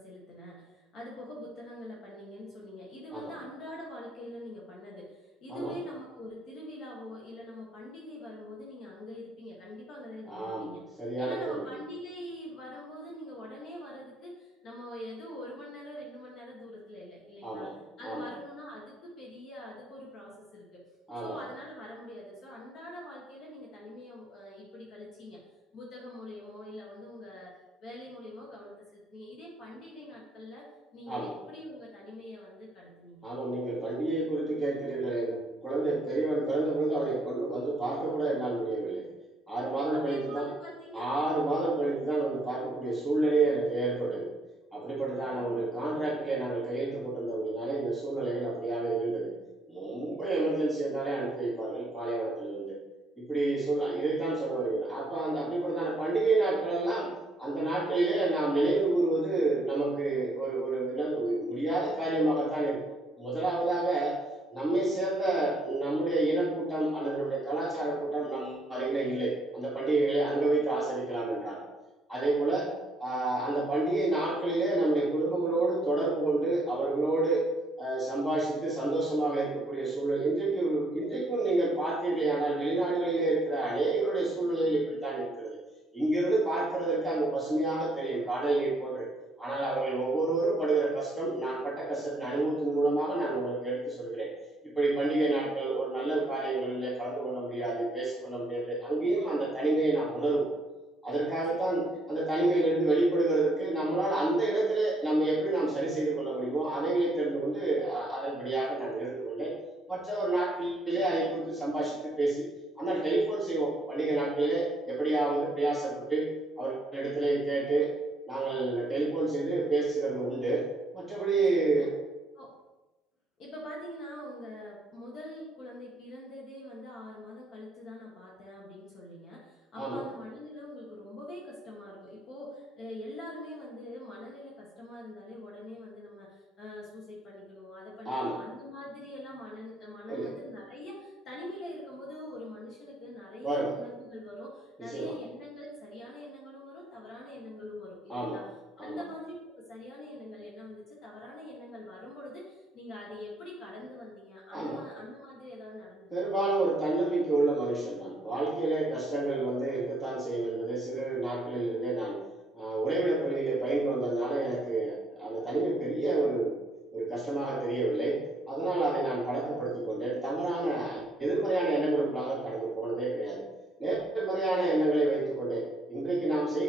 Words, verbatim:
செலுத்தினேன். அது போக புத்தகங்கள பண்ணீங்கன்னு சொன்னீங்க. இது வந்து ஆமா. அன்றாட வாழ்க்கையில நீங்க பண்ணது. ஆமா. இதுவே நமக்கு ஒரு திருவிழாவோ, இல்ல நம்ம பண்டிகை வரும்போது நீங்க அங்க இருப்பீங்க. கண்டிப்பா அங்க தான் ஆம். இருந்திருப்பீங்க. சரியான ஏன்னா நம்ம கேள்வி. பண்டிகை வரும்போது நீங்க உடனே வர்றதுக்கு நம்ம ஏதோ ஒரு மணி நேரம், ரெண்டு மணி நேரம் தூரத்துல இல்ல, இல்லைங்களா? ஆமா, அது ஆமா, வரணும்னா அதுக்கு பெரிய அதுக்கு ஒரு ப்ராசஸ் இருக்கு. ஸோ ஆமா. அதனால வர முடியாது. ஸோ அன்றாட வாழ்க்கையில நீங்க தனிமையா அ இப்படி கழிச்சீங்க. புத்தகம் மூலியமோ, இல்ல வந்து உங்க வேலை மூலியமோ கவனத்த செலுத்துனீங்க. இதே பண்டிகை நாட்கள்ல நீங்க ஆமா. எப்படி உங்க தனிமைய வந்து கடத்துனீங்க? ஆமாம். நீங்கள் பண்டிகை குறித்து கேட்கிறீர்கள். என் குழந்தை பெரியவன் பிறந்த பொழுது அவனை கொண்டு வந்து பார்க்கக் கூட என்னால் முடியவில்லை. ஆறு மாதம் அப்ப கழித்து எப்ப தான் வந்து பார்த்தீங்க? ஆறு மாதம் கழித்து தான் வந்து பார்க்கக்கூடிய சூழ்நிலையே எனக்கு ஏற்பட்டது. அப்படிப்பட்டதான ஒரு கான்ட்ராக்ட்டிலே நாங்கள் கையெழுத்து போட்டிருந்தபடினாலே, இந்த சூழ்நிலைகள் அப்படியாக இருந்தது. ரொம்ப எமர்ஜென்சி என்றாலே அனுப்பி வைப்பார்கள் பாலைவனத்திலிருந்து. இப்படி சொல் இதைத்தான் சொல்ல வருகிறேன். அப்ப அந்த அப்படிப்பட்டதான பண்டிகை நாட்கள் எல்லாம் அந்த நாட்களிலே நாம் நினைவு கூறுவது நமக்கு ஒரு ஒரு என்னது முடியாத காரியமாகத்தான் இருக்கும். முதலாவதாக நம்மை சேர்ந்த நம்முடைய இனக்கூட்டம் அல்லது நம்முடைய கலாச்சார கூட்டம் நம் அருகிலே இல்லை. அந்த பண்டிகைகளை அங்க வைத்து ஆசரிக்கலாம் என்றால். அதேபோல அ அந்த பண்டிகை நாட்களிலே நம்முடைய குடும்பங்களோடு தொடர்பு கொண்டு அவர்களோடு அ சம்பாஷித்து சந்தோஷமாக இருக்கக்கூடிய சூழல் இன்றைக்கு இன்றைக்கும் நீங்கள் பார்த்தீர்களேயானால் வெளிநாடுகளிலே இருக்கிற அநேகருடைய சூழ்நிலைகள் இப்படித்தான் இருக்கிறது. இங்கிருந்து பார்க்கிறதற்கு அங்கு பசுமையாக தெரியும் கானல் நீர் போன்று. ஆனால் அவர்கள் ஒவ்வொருவரும் படுகிற கஷ்டம், நான் பட்ட கஷ்டத்தின் அனுபவத்தின் மூலமாக நான் உங்களுக்கு எடுத்து சொல்கிறேன். இப்படி பண்டிகை நாட்கள் ஒரு நல்ல காரியங்களிலே கலந்து கொள்ள முடியாது, பேசிக்கொள்ள முடியாது. அங்கேயும் அந்த தனிமையை நாம் உணருவோம். அதற்காகத்தான் அந்த தனிமையிலிருந்து வெளிப்படுகிறதற்கு நம்மளால் அந்த இடத்திலே நம்மை எப்படி நாம் சரி செய்து கொள்ள முடியுமோ, அவைகளை தெரிந்து கொண்டு அ அதன்படியாக நான் இருந்து கொண்டேன். மற்ற ஒரு நாட்களிலே அதை குறித்து சம்பாஷித்து பேசி ஆனால் டெலிஃபோன் செய்வோம். பண்டிகை நாட்களிலே எப்படியாவது பிரயாசப்பட்டு அவர்களிடத்திலே கேட்டு நாங்கள் டெலிஃபோன் செய்து பேசுகிறது உண்டு. மற்றபடி ஓ! இப்ப பார்த்தீங்கன்னா, உங்க முதல் குழந்தை பிறந்ததே வந்து ஆறு மாதம் கழிச்சு தான் நான் பார்த்தேன் அப்படின்னு சொல்றீங்க. அப்ப ஆமா, அந்த மனநிலை உங்களுக்கு ரொம்பவே கஷ்டமா இருக்கும். இப்போ அ எல்லாருமே வந்து மனநிலை கஷ்டமா இருந்தாலே உடனே வந்து நம்ம அ சூசைட் பண்ணிக்கணும், அத ஆமா. பண்ணிக்கணும். அந்த மாதிரி எல்லாம் மனன் மனம் இல்லை. வந்து நெறைய தனிமையில இருக்கும்போது ஒரு மனுஷனுக்கு நெறைய வரும். உணர்வுகள் வரும். நெறைய நிச்சயமா. எண்ணங்கள், சரியான எண்ணங்களும் வரும், தவறான எண்ணங்களும் வரும் ஆமா, இல்லைங்களா? அந்த ஆமா. மாதிரி உங்களுக்கு சரியான எண்ணங்கள் என்ன வந்துச்சு? தவறான எண்ணங்கள் வரும்பொழுது நீங்க அத எப்படி கடந்து வந்தீங்க? அந்த ஆமா. மா அந்த மாதிரி ஏதாவது நடந்ததா? பெரும்பாலும் ஒரு தன்னம்பிக்கை உள்ள மனுஷன் நான். வாழ்க்கையிலே கஷ்டங்கள் வந்து இருக்கத்தான் செய்யும் என்பதை சிறு நாட்களிலிருந்தே நான் அ உறைவிடப் பள்ளியிலே பயின்று வந்ததுனால, எனக்கு அந்த தனிமை பெரிய ஒரு ஒரு கஷ்டமாக தெரியவில்லை. அதனால் அதை நான் பழக்கப்படுத்திக் கொண்டேன். தவறான எதிர்மறையான எண்ணங்களுக்குள்ளாக கடந்து போனதே கிடையாது. நேர்மறையான எண்ணங்களை வைத்துக் கொண்டேன். இன்றைக்கு நாம் செய்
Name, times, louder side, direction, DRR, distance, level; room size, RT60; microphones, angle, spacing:
voice 1, 0.0-10.8 11.2-20.8 21.2-25.4 25.7-33.3 39.9-41.1 43.2-43.6 45.1-45.7 101.3-101.8 121.5-121.9 122.4-122.5 123.4-148.5 148.8-149.4 149.7-156.3, left 1 dB, 50° left, -3 dB, 1.8 m, -44 dB
voice 2, 10.3-10.7 11.0-11.7 17.4-17.7 18.0-18.3 21.1-21.4 31.1-31.3 33.2-39.1 39.5-40.5 40.9-44.3 44.7-49.3 49.7-52.8 53.2-57.1 57.4-64.2 64.5-71.6 72.1-72.7 73.0-77.4 77.8-85.6 85.9-89.1 89.4-94.3 94.6-100.5 101.0-109.6 109.9-112.5 112.8-116.3 116.6-117.9 118.3-120.7 120.9-121.9 129.8-130.0 138.1-138.4 140.1-140.3 143.4-143.7 144.8-145.1 148.1-148.4 148.8-149.0 154.5-154.8 156.1-162.2 162.5-166.6 166.9-168.2 168.5-173.5 173.8-176.6, right 2 dB, 5° left, -7 dB, 1.9 m, -29 dB
8.2 x 6.2 x 3.1 m, 1.1 s
cardioid pair, 120°, 0 cm